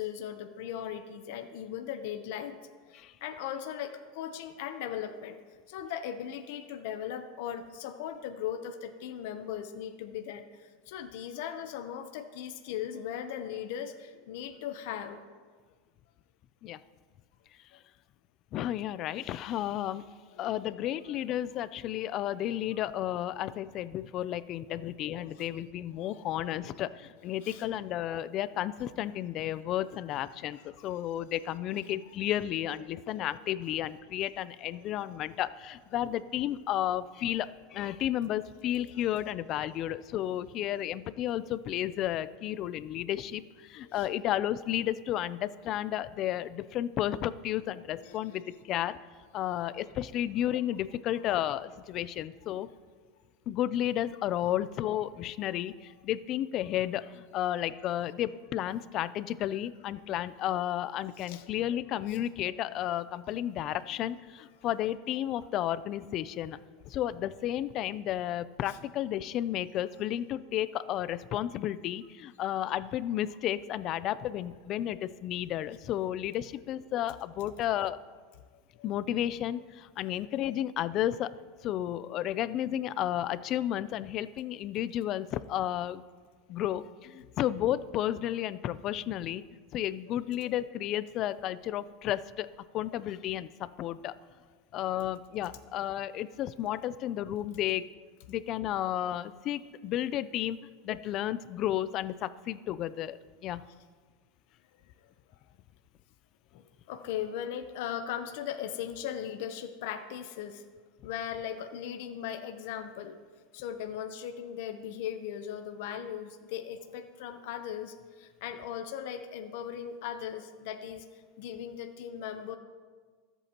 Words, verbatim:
or the priorities and even the deadlines, and also like coaching and development. So the ability to develop or support the growth of the team members need to be there. So these are the some of the key skills where the leaders need to have. Yeah. Oh, yeah, right. Um, uh, the great leaders actually uh, they lead, uh, as I said before, like integrity, and they will be more honest and ethical, and uh, they are consistent in their words and actions. So they communicate clearly and listen actively and create an environment uh, where the team uh, feel uh, team members feel heard and valued. So here, empathy also plays a key role in leadership. Uh, it allows leaders to understand uh, their different perspectives and respond with care, uh, especially during difficult uh, situations. So, good leaders are also visionary. They think ahead, uh, like uh, they plan strategically and plan uh, and can clearly communicate uh, compelling direction for their team of the organization. So at the same time, the practical decision makers willing to take a responsibility, uh, admit mistakes, and adapt when, when it is needed. So leadership is uh, about uh, motivation and encouraging others, uh, so recognizing uh, achievements and helping individuals uh, grow, so both personally and professionally. So a good leader creates a culture of trust, accountability, and support. Uh, yeah, uh, it's the smartest in the room. They they can uh, seek build a team that learns, grows, and succeed together. Yeah. Okay, when it uh, comes to the essential leadership practices, where like leading by example, so demonstrating their behaviors or the values they expect from others, and also like empowering others, that is giving the team members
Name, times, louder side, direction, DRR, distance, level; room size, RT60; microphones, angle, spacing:
voice 1, 0.0-2.6 2.9-5.4 5.7-15.2 17.7-17.8 20.3-20.5 21.1-21.2 25.1-25.4 26.0-26.2 27.4-27.6 30.1-30.2 30.8-31.0 35.1-35.2 43.8-44.1 48.0-48.4 51.2-51.3 61.2-61.5 62.1-62.2 62.5-62.6 68.7-68.8 76.0-76.1 78.5-78.9 80.2-80.3 96.8-96.9 106.5-110.6 111.0-113.2 113.5-122.6, left 9 dB, 55° left, 7 dB, 0.7 m, -38 dB
voice 2, 18.5-20.0 20.4-49.0 49.3-52.7 53.5-66.6 66.9-78.0 78.8-81.3 81.6-86.0 86.5-89.4 89.7-92.5 92.7-94.1 94.7-97.9 98.3-100.6 100.8-103.2 103.4-103.6, left 12 dB, 30° left, 15 dB, 0.3 m, -32 dB
24.0 x 8.1 x 2.9 m, 1.5 s
supercardioid pair, 180°, 0 cm